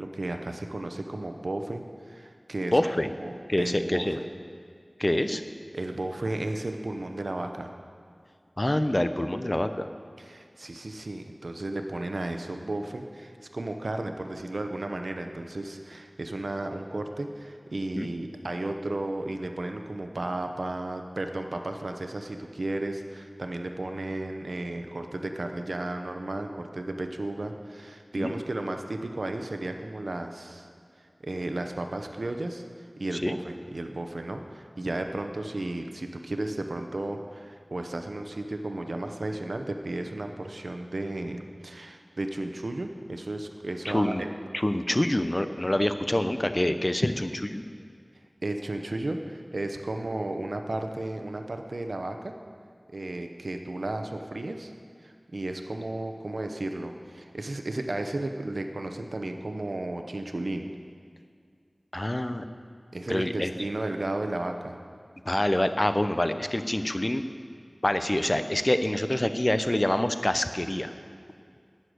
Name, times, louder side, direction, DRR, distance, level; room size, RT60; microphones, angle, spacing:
voice 1, 0.0-4.3 5.7-7.7 10.2-30.7 31.2-32.6 33.0-44.3 48.4-52.3 52.9-54.7 55.0-60.7 62.9-64.8, right 2 dB, 85° right, 5 dB, 0.8 m, -34 dB
voice 2, 2.7-3.1 3.5-4.2 5.0-5.4 8.6-9.9 18.0-18.1 28.2-28.3 33.1-33.4 43.8-44.2 44.5-47.6 61.9-62.4 63.1-63.5 65.2-67.2 67.8-70.9, left 1 dB, 30° left, 9 dB, 0.6 m, -26 dB
11.5 x 6.6 x 9.2 m, 2.2 s
wide cardioid pair, 50°, 0 cm